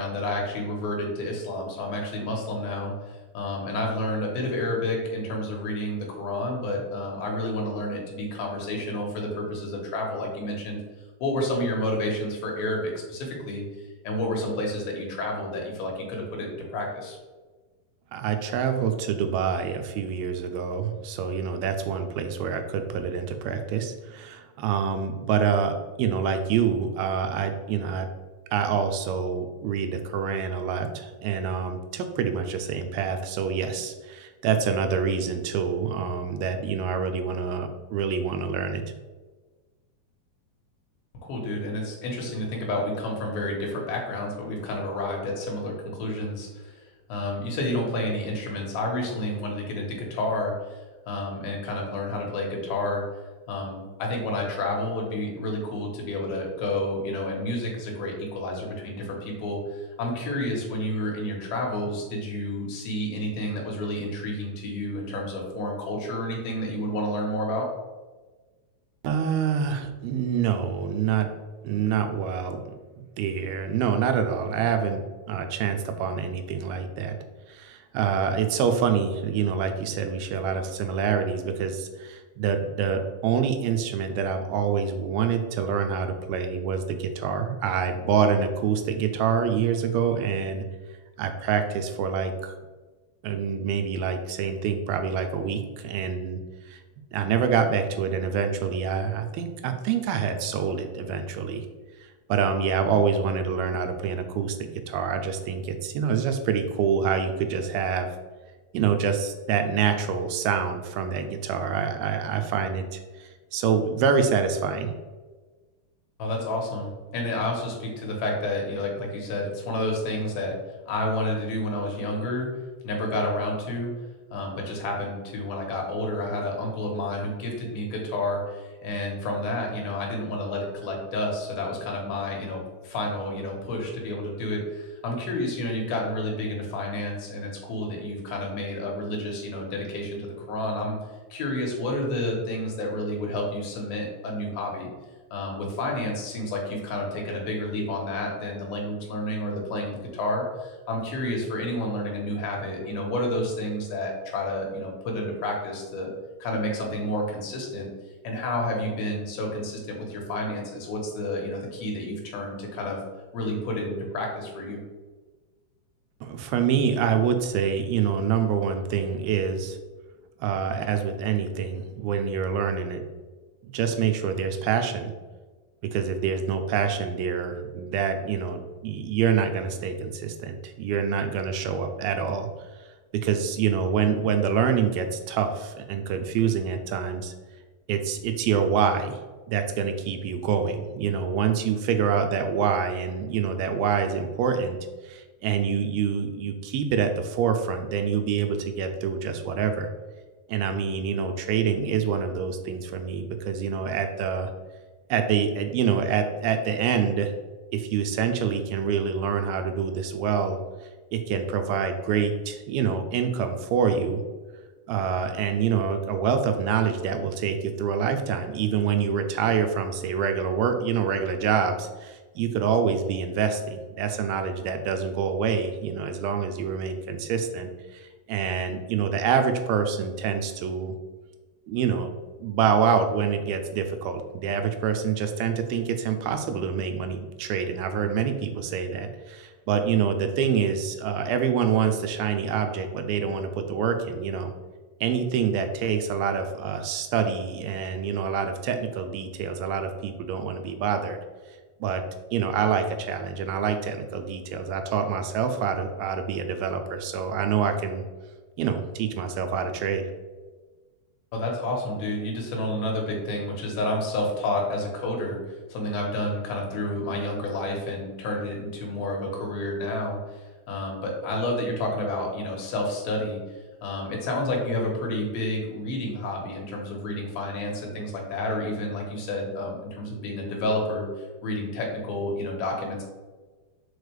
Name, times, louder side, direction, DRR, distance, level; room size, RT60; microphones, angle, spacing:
voice 1, 0.0-2.9 3.3-10.8 11.2-13.6 14.0-16.5 16.7-17.2 41.3-46.8 47.1-53.0 53.5-67.7 116.2-120.5 120.9-122.5 122.8-123.9 124.3-141.0 141.3-144.9 145.3-156.1 156.4-157.9 158.2-163.0 163.3-164.8 261.3-273.4 273.8-283.0, left 1 dB, 90° left, 0 dB, 3.0 m, -30 dB
voice 2, 18.1-28.1 28.5-38.8 69.0-71.3 71.6-77.2 77.5-90.6 91.2-92.5 93.2-96.4 96.7-96.8 97.1-101.7 102.3-108.1 108.7-114.9 166.2-169.8 170.4-173.0 173.7-175.1 175.9-182.5 183.2-187.3 187.9-189.2 189.5-194.8 195.0-199.9 200.5-204.5 205.1-207.3 207.7-210.6 211.1-214.2 214.9-231.0 231.7-232.1 232.4-244.5 245.0-251.2 251.8-252.0 252.3-258.0 258.6-260.0, right 7 dB, 90° right, 7 dB, 2.5 m, -26 dB
6.3 x 4.4 x 3.4 m, 1.3 s
omnidirectional pair, 4.2 m